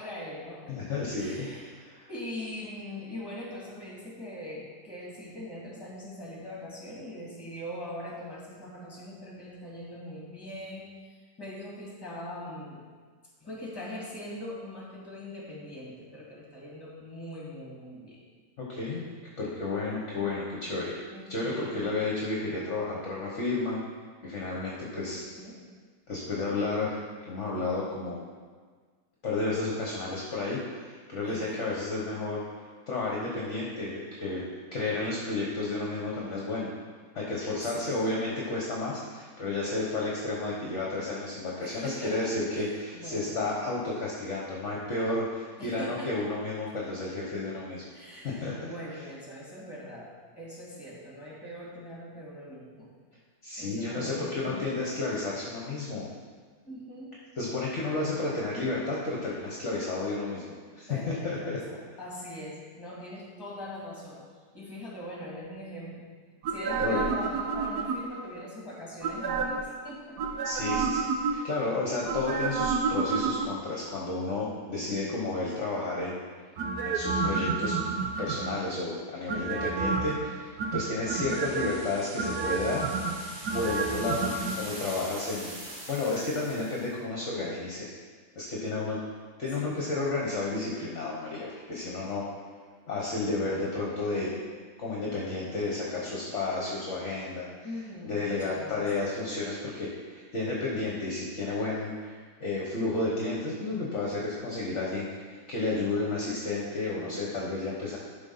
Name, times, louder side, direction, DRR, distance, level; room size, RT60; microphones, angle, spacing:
voice 1, 0.0-0.8 1.1-1.7 2.1-11.1 11.4-12.8 13.4-18.2 21.1-21.9 25.2-25.6 31.3-31.7 37.7-37.9 41.6-43.3 45.6-46.1 47.9-50.1 50.3-52.9 53.6-54.8 56.7-57.1 60.9-64.3 64.5-66.1 66.5-70.2 74.5-75.0 84.2-84.6 89.6-89.8 97.6-99.1, left 1 dB, 15° left, -5 dB, 2.1 m, -41 dB
voice 2, 0.7-2.1 18.6-19.1 19.4-20.9 21.3-23.8 24.2-25.2 26.1-27.0 27.2-28.2 29.2-32.4 32.9-36.7 37.1-47.8 48.2-48.7 53.4-56.1 57.4-61.6 66.8-67.0 70.4-76.2 76.8-77.7 78.2-82.8 83.5-85.6 85.9-87.9 88.4-89.0 89.4-92.2 92.9-94.4 94.8-97.5 98.0-108.0, left 3 dB, 50° left, -4 dB, 1.3 m, -32 dB
sound 1, 66.4-68.3 69.0-69.7 70.2-71.6 72.1-73.8 76.6-78.7 79.3-80.2 80.6-81.7 82.2-84.5 84.8-84.9, right 4 dB, 75° right, 1.3 m, -30 dB
sound 2, 81.3-87.0, right 1 dB, 50° right, 2.5 m, -43 dB
11.5 x 3.9 x 5.5 m, 1.6 s
omnidirectional pair, 1.8 m